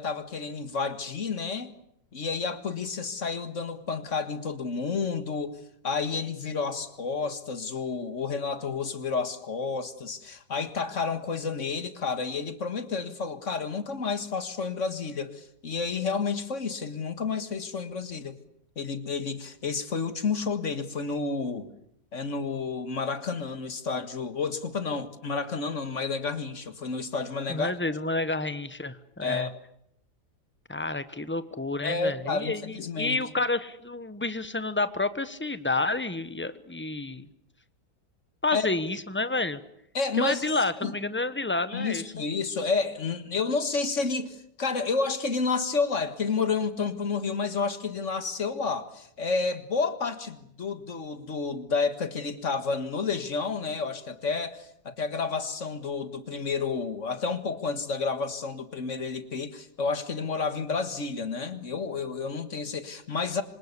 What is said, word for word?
estava querendo invadir, né? E aí a polícia saiu dando pancada em todo mundo, aí ele virou as costas, o, o Renato Russo virou as costas, aí tacaram coisa nele, cara, e ele prometeu, ele falou, cara, eu nunca mais faço show em Brasília. E aí realmente foi isso, ele nunca mais fez show em Brasília. Ele, ele, esse foi o último show dele, foi no, é no Maracanã, no estádio, ou oh, desculpa não, Maracanã não, no Mané Garrincha, foi no estádio Mané Garrincha. No Mané Garrincha, é. Cara, que loucura, hein, é, velho? Cara, e, e, e o cara, o bicho sendo da própria cidade e, e fazer é, isso, né, velho? É, mas é de lá, se eu não me engano, era de lá, né? Isso, isso, é. Eu não sei se ele. Cara, eu acho que ele nasceu lá, porque ele morou um tempo no Rio, mas eu acho que ele nasceu lá. É, boa parte do, do, do, da época que ele tava no Legião, né? Eu acho que até. Até a gravação do, do primeiro, até um pouco antes da gravação do primeiro L P, eu acho que ele morava em Brasília, né? Eu, eu, eu não tenho certeza, mas a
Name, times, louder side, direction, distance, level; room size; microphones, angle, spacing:
voice 1, 0.0-1.7 2.1-18.4 18.8-21.7 22.1-27.7 29.2-29.5 31.8-33.2 38.5-38.7 39.9-40.5 40.8-40.9 41.7-63.4, left 4 dB, 50° left, 1.9 m, -30 dB
voice 2, 27.5-29.5 30.7-37.3 38.4-39.6 40.2-42.0, left 2 dB, 10° left, 0.9 m, -29 dB
26.5 x 25.5 x 8.3 m
omnidirectional pair, 1.8 m